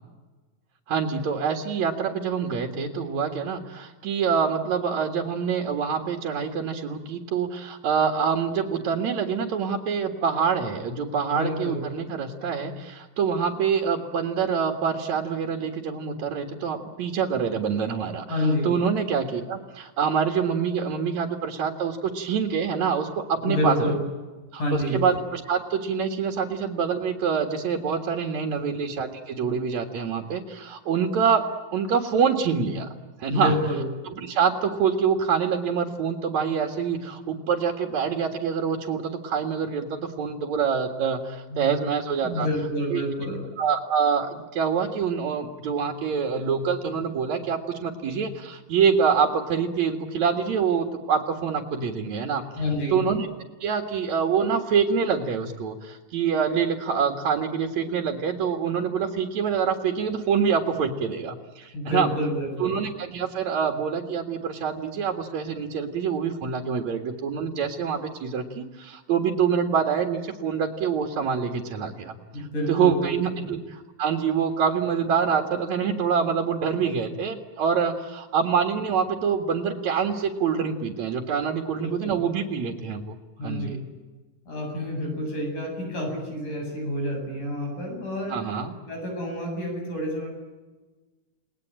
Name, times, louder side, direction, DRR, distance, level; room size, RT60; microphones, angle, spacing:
voice 1, 0.9-23.9 24.5-31.4 31.7-32.9 33.2-33.5 34.1-42.5 42.9-43.0 43.6-52.4 52.9-53.3 53.6-62.1 62.6-83.8 88.3-88.7, right 6 dB, 60° right, 2 dB, 3.0 m, -26 dB
voice 2, 11.3-11.9 18.3-18.7 23.4-24.0 24.5-25.0 33.3-33.8 41.5-41.8 42.2-43.4 52.6-53.0 61.7-62.8 72.3-73.5 81.8-82.2 83.4-83.8 84.5-88.5 88.9-90.3, left 1 dB, 65° left, 2 dB, 9.6 m, -28 dB
30.0 x 20.0 x 9.0 m, 1.3 s
omnidirectional pair, 3.8 m